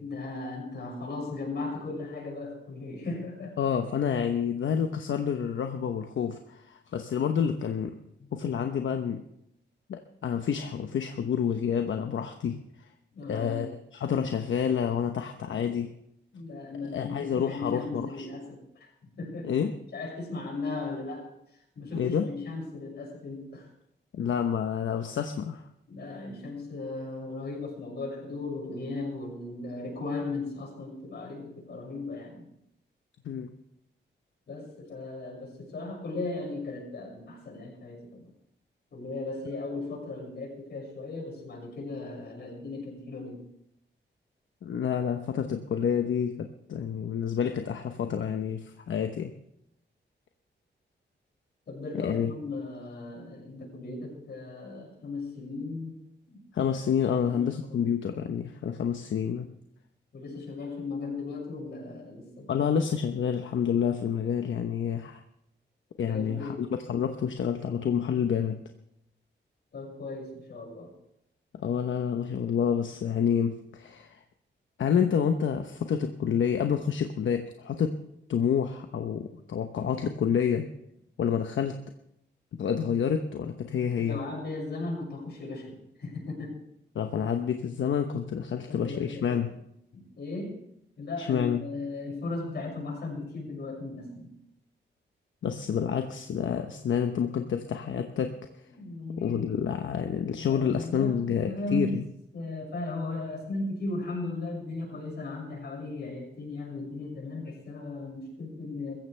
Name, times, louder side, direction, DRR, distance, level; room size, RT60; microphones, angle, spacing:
voice 1, 0.0-3.6 13.1-13.7 16.3-18.9 19.2-19.5 19.9-21.3 21.7-23.7 25.9-32.5 34.5-38.3 38.9-43.4 51.7-56.0 56.3-56.4 57.2-57.9 60.1-62.5 66.1-66.7 69.7-70.9 83.9-86.6 88.7-89.4 89.9-90.6 91.0-94.3 98.7-99.6 100.4-102.0 102.3-108.9, left 2 dB, 60° left, -1 dB, 6.3 m, -37 dB
voice 2, 3.6-8.0 8.3-9.2 9.9-12.6 13.3-15.9 16.9-18.3 19.4-19.7 21.9-22.3 24.1-25.6 33.2-33.5 44.6-49.3 52.0-52.3 56.5-59.5 62.5-65.2 66.0-68.6 71.5-74.2 74.8-77.9 78.3-80.7 81.2-81.7 82.6-84.2 86.9-89.5 91.2-91.6 95.4-98.3 99.2-102.0, left 7 dB, 85° left, 6 dB, 1.0 m, -28 dB
22.5 x 15.0 x 3.4 m, 0.78 s
wide cardioid pair, 165°, 19 cm